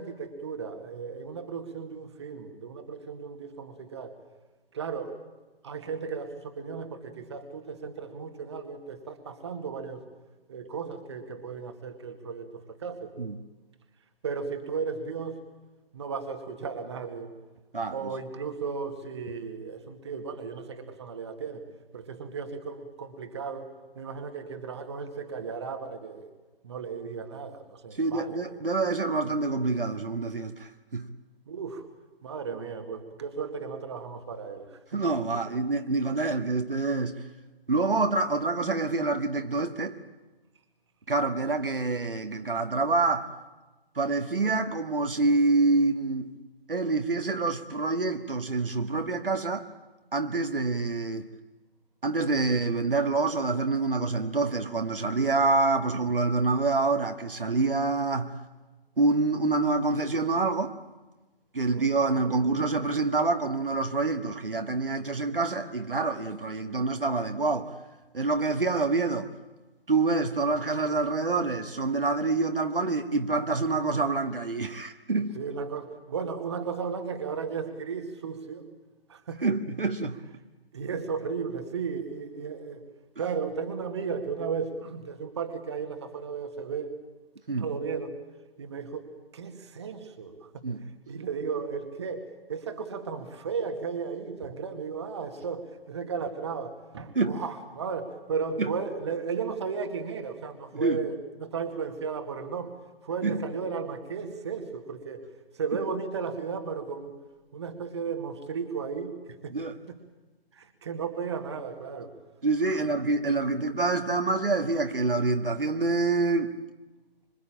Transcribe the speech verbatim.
arquitectura, eh, en una producción de un film, de una producción de un disco musical, claro, hay gente que da sus opiniones porque quizás tú te centras mucho en algo y te estás pasando varias eh, cosas que, que pueden hacer que el proyecto fracase. Mm. Pero si tú eres Dios, no vas a escuchar a nadie. Ah, o pues, incluso si es un tío, bueno, yo no sé qué personalidad tiene, pero si es un tío así complicado, me imagino que quien trabaja con él se callará para que no le diga nada. No sé, sí, de, de, debe de ser bastante complicado, según decías. Uf, madre mía, pues qué suerte que no trabajamos para él. No, va, ni, ni con él, que este es... Luego otra, otra cosa que decía el arquitecto este, claro, que era que, que Calatrava parecía como si él hiciese los proyectos en su propia casa antes de, antes de venderlos o de hacer ninguna cosa. Entonces, cuando salía, pues como lo del Bernabéu ahora, que salía un, una nueva concesión o algo, que el tío en el concurso se presentaba con uno de los proyectos que ya tenía hechos en casa y claro, y el proyecto no estaba adecuado. Es lo que decía de Oviedo. Tú ves todas las casas de alrededores, son de ladrillo tal cual y, y plantas una cosa blanca allí. Sí, una cosa, bueno, una cosa blanca que ahora ya es gris, sucio. Eso. Y es horrible, sí. Y, y, eh, claro, tengo una amiga que una vez, desde un parque que hay en las afueras de O C B, todo vieron, y me dijo, ¿qué es eso? Y le digo, ¿el qué? Esa cosa tan fea que hay ahí, tan grande. Y digo, ah, eso es de Calatrava. ¡Wow! Madre. Pero fue, le, ella no sabía de quién era, o sea, no, fue, no estaba influenciada por el nombre. Fue, le salió del alma, ¿qué es eso? Porque se ve bonita la ciudad, pero con una especie de monstrico ahí que, que no pega nada, claro. Sí, sí, el, arqui, el arquitecto este además ya decía que la orientación de...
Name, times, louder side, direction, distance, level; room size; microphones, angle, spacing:
voice 1, 0.0-4.2 4.7-5.2 5.6-10.0 10.5-13.1 14.2-15.5 15.9-17.3 17.9-21.6 21.9-23.7 23.9-26.3 26.6-28.6 31.5-31.9 32.2-35.0 35.3-35.4 61.7-62.4 75.3-78.7 79.1-79.4 80.7-82.8 83.2-86.9 87.6-88.2 88.6-90.6 91.1-102.7 103.0-105.2 105.5-107.2 107.5-109.1 109.4-109.6 109.9-110.0 110.5-112.1 112.7-112.9, right 5 dB, 25° right, 2.1 m, -35 dB
voice 2, 17.7-18.1 27.9-31.1 34.9-37.2 37.7-40.0 41.1-43.3 44.0-46.3 46.7-49.7 50.1-51.3 52.0-58.3 59.0-60.7 61.5-67.7 68.1-69.3 69.9-75.3 79.4-80.2 87.5-87.7 90.6-90.8 97.2-97.4 98.6-98.7 100.7-101.0 103.2-103.5 109.5-109.8 112.4-116.5, right 3 dB, 60° right, 1.8 m, -26 dB
26.0 x 24.0 x 8.9 m
figure-of-eight pair, 155°, 31 cm